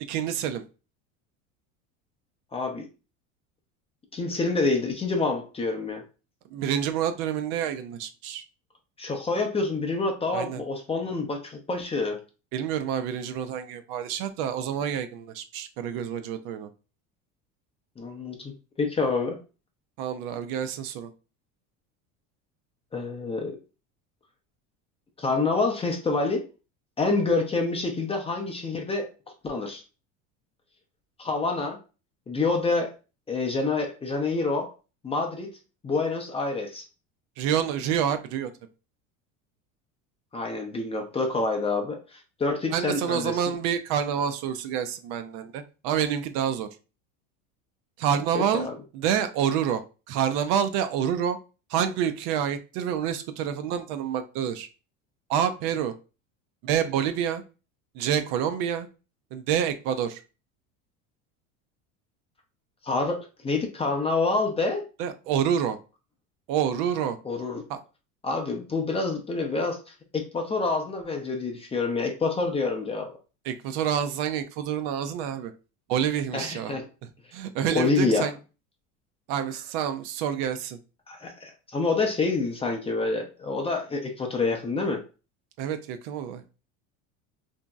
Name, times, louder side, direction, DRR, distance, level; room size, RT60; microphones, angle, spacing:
voice 1, 0.1-0.6 6.5-8.4 10.3-10.6 12.5-16.7 20.0-21.1 37.4-38.5 42.7-46.7 48.0-48.7 48.9-49.8 50.1-51.4 51.7-54.7 55.3-55.9 56.6-57.4 57.9-58.9 59.3-60.2 65.0-65.8 66.5-67.2 67.7-67.8 73.5-75.5 75.9-76.8 77.3-78.3 79.3-80.8 85.6-86.4, right 9 dB, 65° right, 9 dB, 0.5 m, -28 dB
voice 2, 2.5-2.9 4.1-6.0 9.0-12.2 18.0-19.4 22.9-23.6 25.2-26.5 27.0-29.1 29.4-29.8 31.2-31.8 32.3-32.9 33.3-34.7 35.0-35.5 35.8-36.9 40.3-43.4 48.3-48.8 62.8-64.8 67.2-67.6 68.2-69.8 70.1-73.1 76.3-76.8 77.7-78.3 81.1-85.0, left 3 dB, 15° left, 3 dB, 0.5 m, -27 dB
2.9 x 2.6 x 2.2 m, 0.32 s
supercardioid pair, 110°, 38 cm